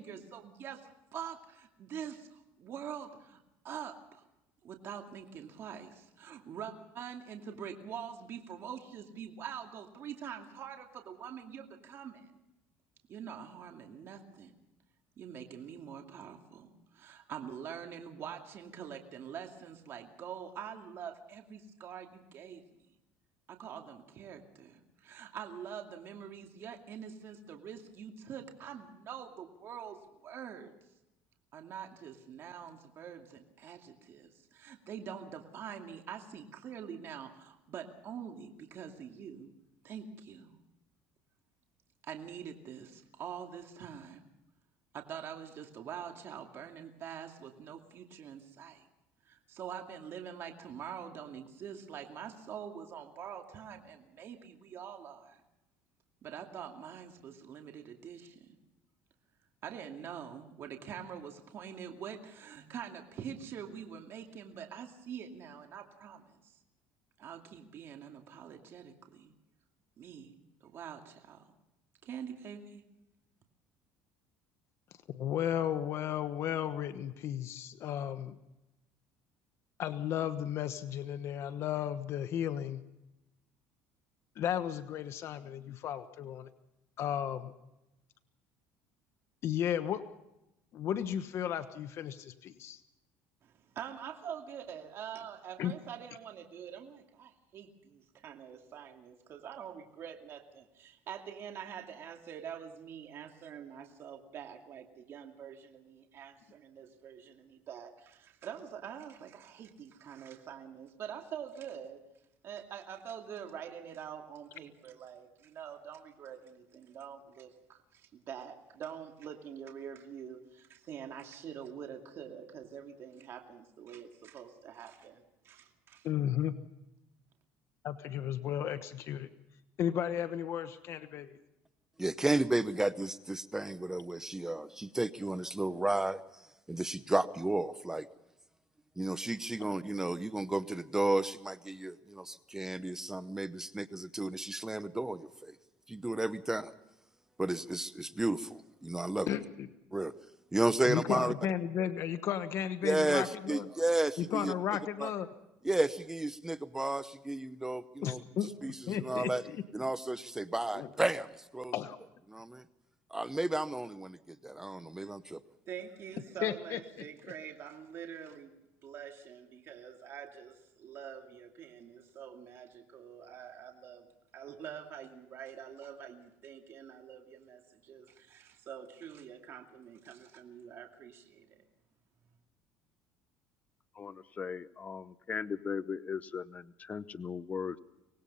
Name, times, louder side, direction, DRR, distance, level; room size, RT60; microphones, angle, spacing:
voice 1, 0.0-3.4 3.6-4.2 4.6-12.3 13.1-14.5 15.2-22.6 23.5-30.7 31.5-39.5 39.8-40.6 42.0-44.3 44.9-48.9 49.2-55.4 56.2-58.6 59.6-66.6 67.2-69.3 70.0-71.4 72.0-72.8 93.4-112.0 112.4-126.1 165.7-168.5 168.8-174.1 174.3-181.6, right 8 dB, 50° right, 3 dB, 2.5 m, -45 dB
voice 2, 75.1-78.4 79.8-82.8 84.4-86.5 87.0-87.5 89.4-90.0 90.7-92.8 95.6-95.7 126.0-126.5 127.8-129.3 129.8-131.4 149.3-149.7 150.8-153.7 154.2-155.3 158.0-158.5 158.9-159.6 160.7-160.9 161.7-162.0 166.4-166.8, left 10 dB, 55° left, 10 dB, 1.2 m, -34 dB
voice 3, 132.0-136.2 136.7-138.1 139.0-145.6 145.9-146.7 147.4-149.3 149.9-150.1 150.5-151.3 152.8-154.5 155.0-155.1 155.6-158.2 158.6-159.4 159.7-161.7 162.3-162.6 163.1-165.4, right 2 dB, 10° right, 14 dB, 0.7 m, -33 dB
voice 4, 184.0-187.8, left 6 dB, 30° left, 15 dB, 0.8 m, -38 dB
25.0 x 19.5 x 5.6 m, 0.91 s
cardioid pair, 110°, 5 cm